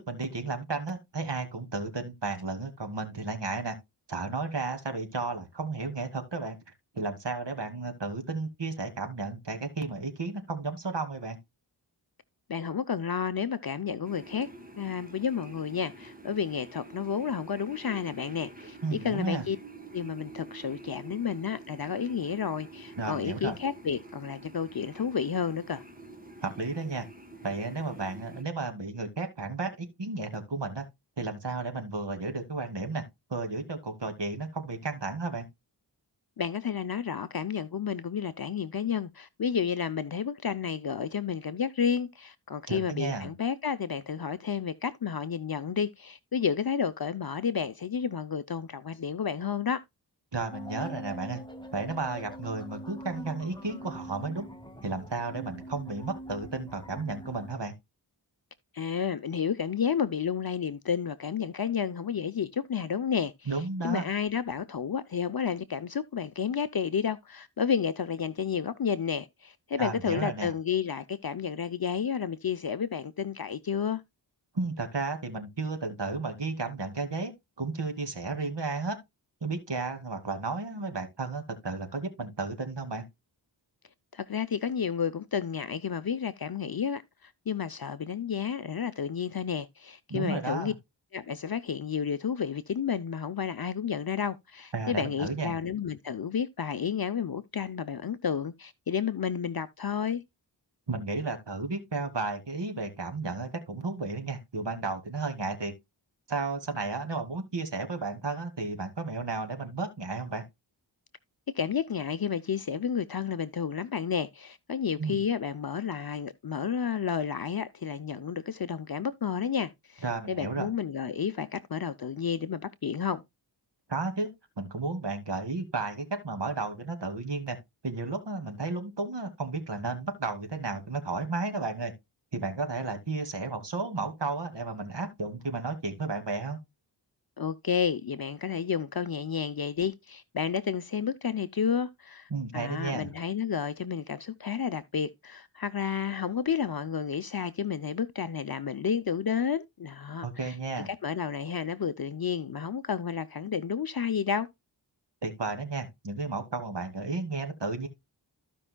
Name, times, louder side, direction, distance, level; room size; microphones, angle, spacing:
voice 1, 0.0-3.8 4.1-6.5 6.9-11.4 18.8-19.4 23.0-23.6 26.4-27.1 27.4-30.8 31.2-33.0 33.3-35.5 42.7-43.3 50.3-51.4 51.7-54.5 54.8-57.7 63.5-64.0 69.8-70.5 74.5-77.3 77.6-79.0 79.4-83.0 90.1-90.7 94.7-95.5 100.9-105.7 106.3-110.4 115.0-115.2 120.0-120.7 123.9-124.3 124.6-127.6 127.8-131.9 132.3-136.6 142.3-143.1 150.2-150.9 155.2-157.9, right 3 dB, 70° right, 2.4 m, -33 dB
voice 2, 12.5-14.5 14.8-19.6 19.9-25.8 36.4-49.8 58.7-74.0 84.1-90.7 91.1-100.2 111.5-123.2 137.4-150.6 150.8-154.5, left 7 dB, 55° left, 0.6 m, -31 dB
sound 1, 14.0-28.4, right 3 dB, 20° right, 1.8 m, -48 dB
sound 2, 50.5-57.6, right 1 dB, 10° left, 1.8 m, -43 dB
15.0 x 5.4 x 2.2 m
wide cardioid pair, 75°, 44 cm